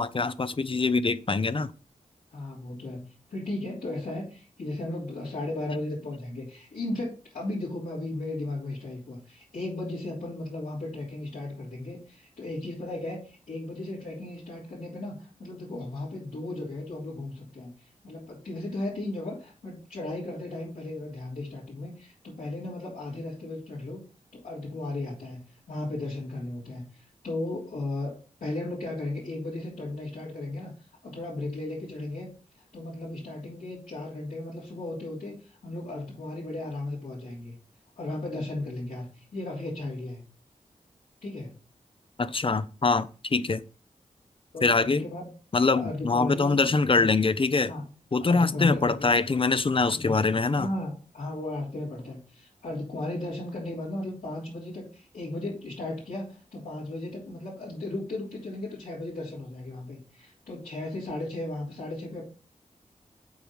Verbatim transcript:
बाकी आसपास की चीजें भी देख पाएंगे ना। हाँ वो तो है। फिर ठीक है, तो ऐसा है कि जैसे हम लोग साढ़े बारह बजे तक पहुंच जाएंगे। इनफैक्ट अभी देखो, मैं अभी मेरे दिमाग में स्ट्राइक हुआ, एक बजे से अपन मतलब वहां पे ट्रैकिंग स्टार्ट कर देंगे। तो एक चीज पता है क्या है, एक बजे से ट्रैकिंग स्टार्ट करने पे ना, मतलब देखो वहां पे दो जगह है जो हम लोग घूम सकते हैं। मतलब पत्ती वैसे तो है तीन जगह, बट चढ़ाई करते टाइम पहले अगर ध्यान दे स्टार्टिंग में, तो पहले ना मतलब आधे रास्ते पे चढ़ लो तो अर्धकुंवारी आता है, वहां पे दर्शन करने होते हैं। तो अ, पहले हम लोग क्या करेंगे, एक बजे से चढ़ना स्टार्ट करेंगे ना, और थोड़ा ब्रेक ले लेके चढ़ेंगे। तो मतलब स्टार्टिंग के चार घंटे में, मतलब सुबह होते होते हम लोग अर्धकुंवारी बड़े आराम से पहुंच जाएंगे, और वहाँ पे दर्शन कर लेंगे यार। ये काफ़ी अच्छा आइडिया है। ठीक है। अच्छा। हाँ ठीक है। तो फिर आगे? उसके बाद मतलब वहां पे अर्धकुंवारी तो हम दर्शन कर लेंगे, ठीक है। हाँ, वो तो रास्ते में अर्धकुंवारी पड़ता है, दर्शन। आई थिंक मैंने सुना है उसके बारे में, है ना। हाँ हाँ, वो रास्ते में पड़ता है। अर्धकुंवारी दर्शन करने के बाद ना, मतलब पाँच बजे तक, एक बजे स्टार्ट किया तो पाँच बजे तक, मतलब रुकते रुकते चलेंगे तो छः बजे दर्शन हो जाएंगे वहाँ पे। तो छः से साढ़े छः, वहाँ पे साढ़े छः पे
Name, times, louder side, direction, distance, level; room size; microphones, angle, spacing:
voice 1, 0.0-1.7 42.2-43.6 44.6-45.0 45.5-47.7 48.1-50.7, left 4 dB, 40° left, 0.6 m, -24 dB
voice 2, 2.3-24.0 24.3-32.3 32.7-37.5 38.0-40.3 41.2-41.5 44.5-45.3 45.7-46.6 46.9-47.1 47.7-47.8 48.3-49.1 50.0-62.2, left 2 dB, 85° left, 3.4 m, -35 dB
7.4 x 4.6 x 5.5 m
cardioid pair, 50°, 14 cm